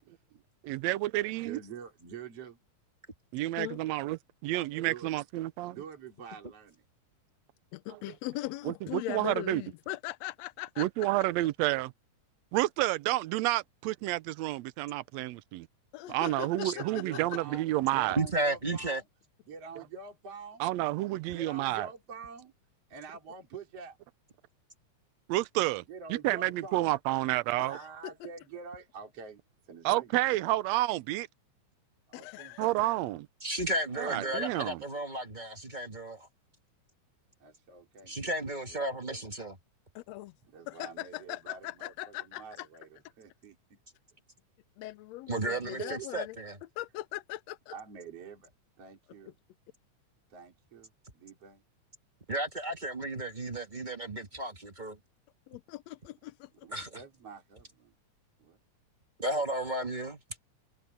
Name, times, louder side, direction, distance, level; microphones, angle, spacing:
voice 1, 0.0-0.4 1.3-2.6 4.7-5.1 5.6-6.8 16.7-19.1 19.4-20.7 21.3-22.5 22.9-24.0 25.9-26.9 27.7-30.4 32.1-32.6 33.9-34.4 37.4-38.3 38.7-39.3 40.4-43.6 45.8-46.1 47.7-48.5 48.8-49.4 50.3-51.6 56.6-57.9 58.4-58.6, right 6 dB, 50° right, 4.3 m, -46 dB
voice 2, 0.6-1.6 3.3-5.8 8.6-9.6 10.8-11.9 12.5-15.7 16.1-18.2 20.6-21.9 25.3-27.8 29.8-31.3 32.6-33.3 34.0-34.8, right 17 dB, 75° right, 1.7 m, -30 dB
voice 3, 7.7-11.1 15.9-17.6 27.6-27.8 28.0-28.3 32.1-32.7 39.9-40.3 40.7-42.7 44.8-47.7 49.2-49.3 55.5-56.7, left 16 dB, 75° left, 1.6 m, -40 dB
voice 4, 18.1-19.0 33.4-36.3 38.0-39.5 45.3-46.5 52.3-55.0 56.7-57.0 59.2-60.2, right 1 dB, 30° right, 0.9 m, -33 dB
omnidirectional pair, 3.5 m